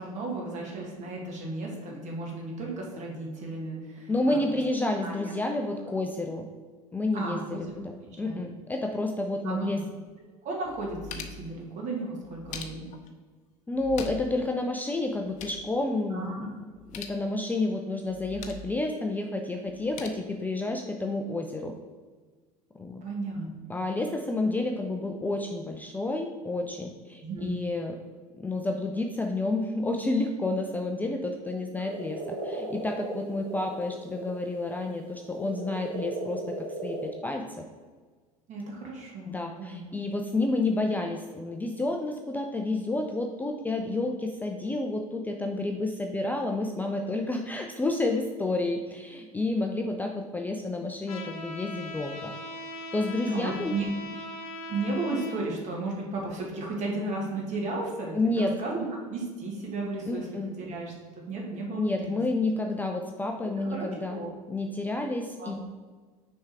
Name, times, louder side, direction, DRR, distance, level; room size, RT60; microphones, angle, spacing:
voice 1, 0.0-4.4 5.0-5.3 7.1-7.7 8.0-8.4 9.4-9.8 10.4-12.9 16.1-16.6 23.0-23.7 27.2-27.6 38.5-39.8 53.3-53.9 54.7-60.3 60.6-60.9 61.3-62.1 63.6-64.3 65.4-65.6, right 3 dB, 40° right, -1 dB, 1.8 m, -34 dB
voice 2, 4.1-6.5 6.9-9.8 13.7-16.5 16.9-21.7 22.8-23.0 23.7-28.0 28.4-37.6 39.3-52.3 52.9-53.7 58.1-58.6 60.1-60.5 61.8-65.5, left 2 dB, 10° left, 3 dB, 0.5 m, -30 dB
Tapping regular Keys on Keyboard, 10.1-10.2 10.6-11.5 12.2-13.1 13.7-14.4 14.7-14.8 15.1-15.7 16.7-17.2 18.1-18.7 19.7-20.1, left 6 dB, 40° left, 0.7 m, -42 dB
Frogs In A Pond, 31.9-34.9 35.2-37.1, right 2 dB, 60° right, 1.7 m, -36 dB
Trumpet, 51.1-55.4, left 1 dB, 70° left, 0.9 m, -40 dB
6.3 x 3.5 x 4.7 m, 1.4 s
figure-of-eight pair, 75°, 19 cm